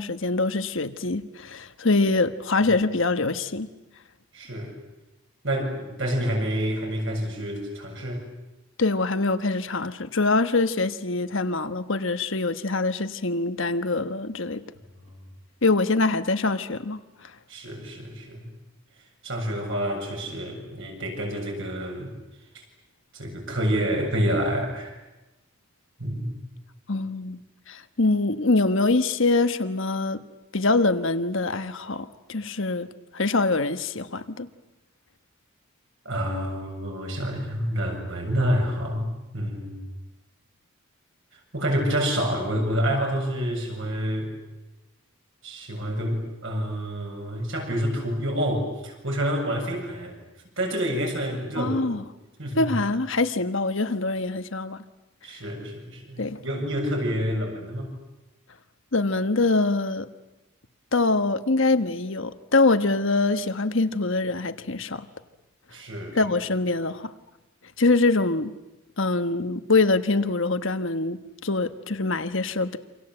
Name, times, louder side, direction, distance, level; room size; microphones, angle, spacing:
voice 1, 0.0-3.7 8.8-14.6 15.6-17.3 26.9-27.4 27.7-30.2 30.5-32.9 33.1-34.5 51.6-52.0 52.5-54.8 56.2-56.4 58.9-60.1 60.9-65.0 66.1-67.1 67.8-68.5 69.0-72.8, left 3 dB, 60° left, 1.3 m, -24 dB
voice 2, 4.3-4.7 5.4-8.2 17.5-18.5 19.2-22.1 23.1-25.0 26.0-26.4 36.0-39.8 41.5-44.3 45.4-50.1 50.6-51.7 52.4-52.8 55.2-57.9 65.7-66.3, equal, 60° right, 7.6 m, -28 dB
28.5 x 26.5 x 7.9 m
head